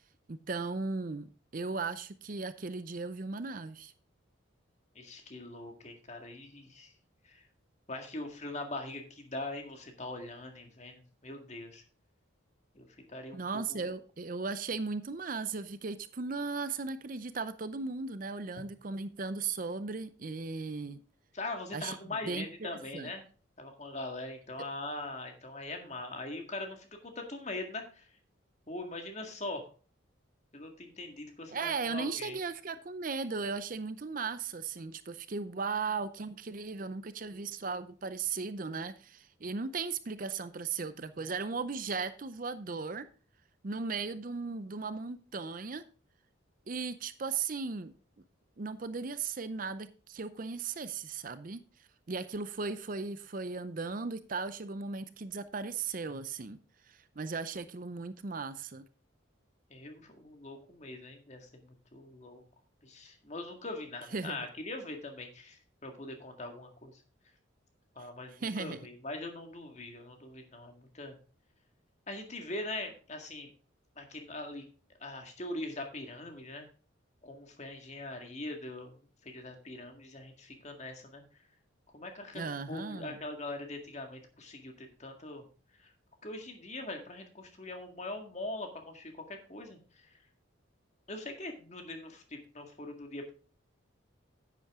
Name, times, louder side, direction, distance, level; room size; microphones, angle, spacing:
voice 1, 0.3-3.9 13.3-21.0 21.7-22.5 22.9-23.1 31.5-43.0 43.6-45.8 46.7-47.9 48.6-51.6 52.1-56.6 56.9-58.8 64.1-64.4 68.4-68.8 82.3-83.2, right 4 dB, 40° right, 0.5 m, -37 dB
voice 2, 5.0-6.9 7.2-7.4 7.9-11.8 12.7-13.9 21.3-23.2 23.6-28.1 28.7-29.7 30.5-32.4 59.7-62.4 62.8-67.0 68.0-71.2 72.1-73.5 74.0-74.7 75.0-76.7 77.2-79.0 79.2-81.2 81.9-85.4 85.8-85.9 86.2-90.2 91.1-93.3, left 2 dB, 35° left, 1.9 m, -42 dB
10.5 x 8.3 x 3.6 m
head